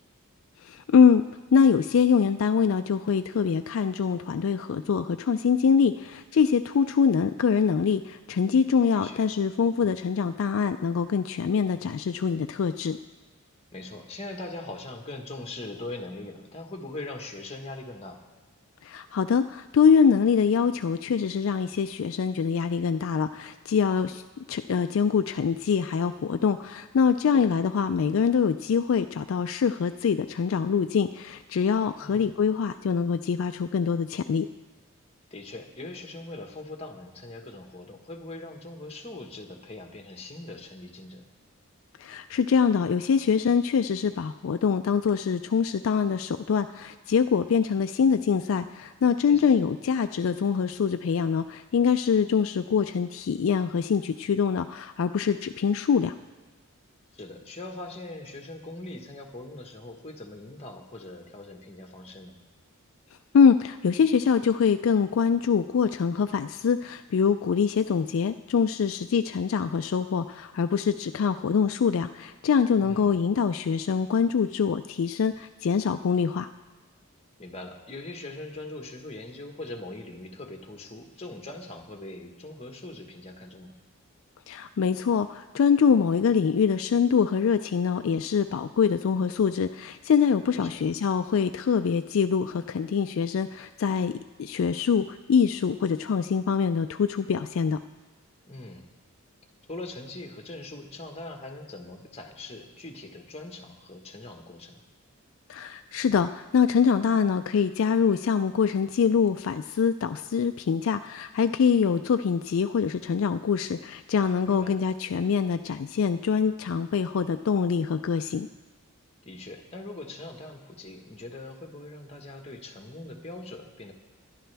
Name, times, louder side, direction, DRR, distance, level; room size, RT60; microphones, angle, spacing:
voice 1, 0.6-1.2 1.5-13.0 18.8-24.2 24.5-34.5 42.0-56.2 63.3-76.5 84.5-97.8 105.5-118.5, left 6 dB, 65° left, 9 dB, 0.3 m, -24 dB
voice 2, 13.7-18.2 27.3-27.5 32.0-32.3 35.3-41.2 49.2-49.5 57.1-62.3 72.8-73.2 77.4-83.7 90.5-90.8 98.4-98.9 99.7-104.8 114.5-114.8 119.2-123.9, left 2 dB, 30° left, 3 dB, 1.4 m, -41 dB
21.5 x 11.0 x 3.4 m, 1.2 s
head